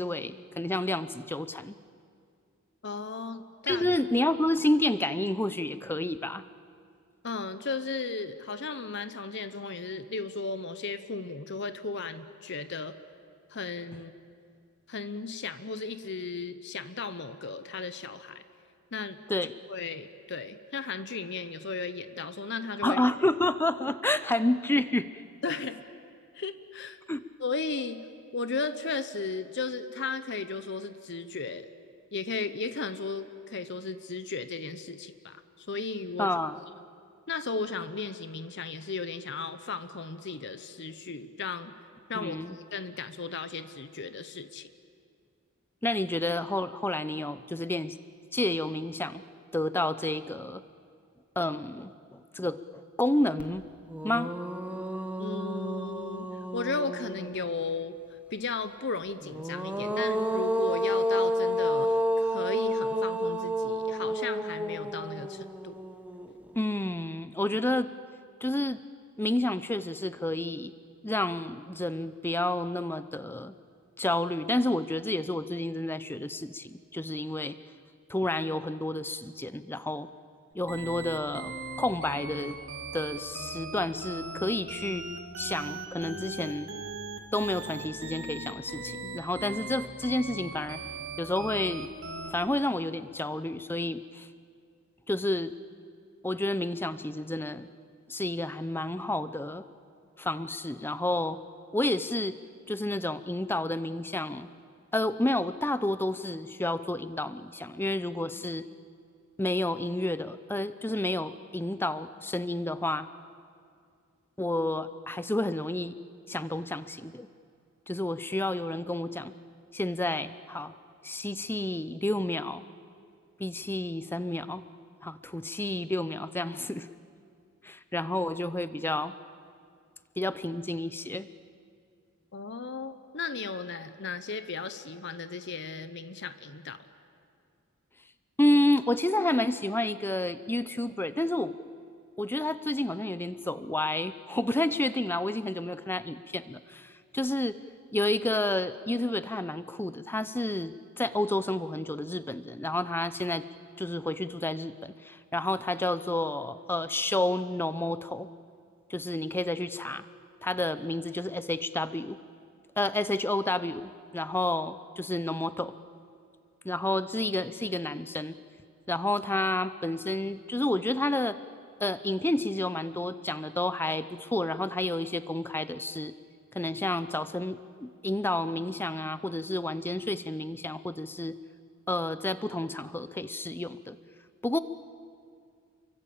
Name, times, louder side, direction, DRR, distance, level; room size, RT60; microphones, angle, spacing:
voice 1, 0.0-1.8 3.7-6.4 19.3-19.5 22.8-25.2 27.1-27.2 36.2-36.6 42.1-42.5 45.8-48.0 48.3-49.2 49.5-50.6 51.4-52.6 53.0-53.7 54.0-54.3 66.6-67.9 68.4-68.8 69.2-70.7 71.0-73.5 74.0-77.6 78.1-80.1 80.5-81.5 81.8-82.6 82.9-85.1 85.4-86.7 87.3-90.8 91.2-91.9 92.3-94.3 95.1-95.5 96.2-97.7 98.1-99.6 100.2-101.4 101.7-102.3 102.7-104.5 104.9-108.7 109.4-113.1 114.4-116.0 116.3-117.3 117.9-119.3 119.7-120.7 121.0-122.6 123.4-124.6 125.0-126.9 127.6-129.1 130.2-131.3 138.4-141.5 142.2-147.6 147.9-153.5 153.8-158.3 158.9-160.0 160.4-162.2 162.8-165.7 166.6-168.4 168.9-171.4 171.8-176.1 176.5-181.4 181.9-184.0 184.4-184.6, left 1 dB, 10° left, 13 dB, 0.7 m, -30 dB
voice 2, 2.8-3.9 7.2-12.9 13.5-14.1 14.9-18.4 18.9-19.2 19.7-23.1 25.4-25.8 26.3-27.0 27.4-28.1 28.3-31.7 32.1-36.3 37.3-41.7 42.1-44.7 55.2-57.9 58.3-65.8 132.3-136.9, left 4 dB, 60° left, 12 dB, 0.9 m, -35 dB
sound 1, 53.4-53.5 53.9-57.5 59.2-66.5, equal, 5° right, 1.3 m, -30 dB
sound 2, 80.7-92.3, right 2 dB, 75° right, 3.3 m, -39 dB
29.0 x 23.5 x 8.6 m, 2.3 s
head